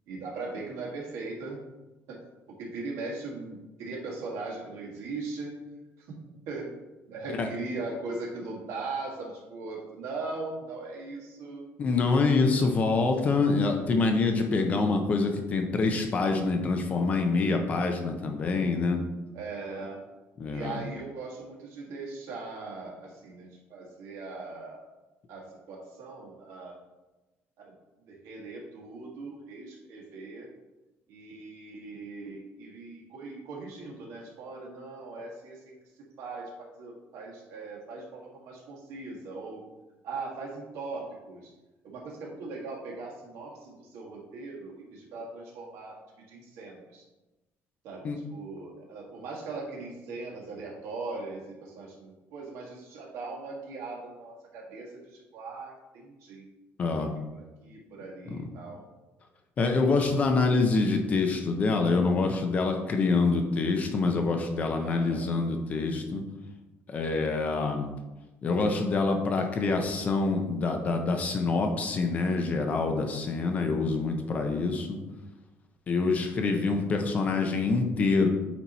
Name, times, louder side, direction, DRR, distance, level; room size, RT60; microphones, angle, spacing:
voice 1, 0.1-1.6 2.1-2.2 2.5-5.5 6.0-6.2 6.5-6.7 7.1-11.6 12.3-12.6 19.3-20.0 20.5-24.8 25.3-26.7 27.6-27.7 28.1-30.5 31.1-35.7 36.2-39.6 40.0-41.5 41.8-46.0 46.3-47.0 47.8-56.4 57.0-57.1 57.3-58.8 64.7-65.3, right 3 dB, 65° right, -2 dB, 1.7 m, -39 dB
voice 2, 11.8-19.0 20.4-20.8 48.0-48.2 56.8-57.1 58.3-58.5 59.6-66.2 66.9-67.9 68.4-75.0 75.9-78.3, left 3 dB, 30° left, 4 dB, 0.5 m, -26 dB
8.5 x 2.9 x 4.0 m, 1.1 s
cardioid pair, 175°, 5 cm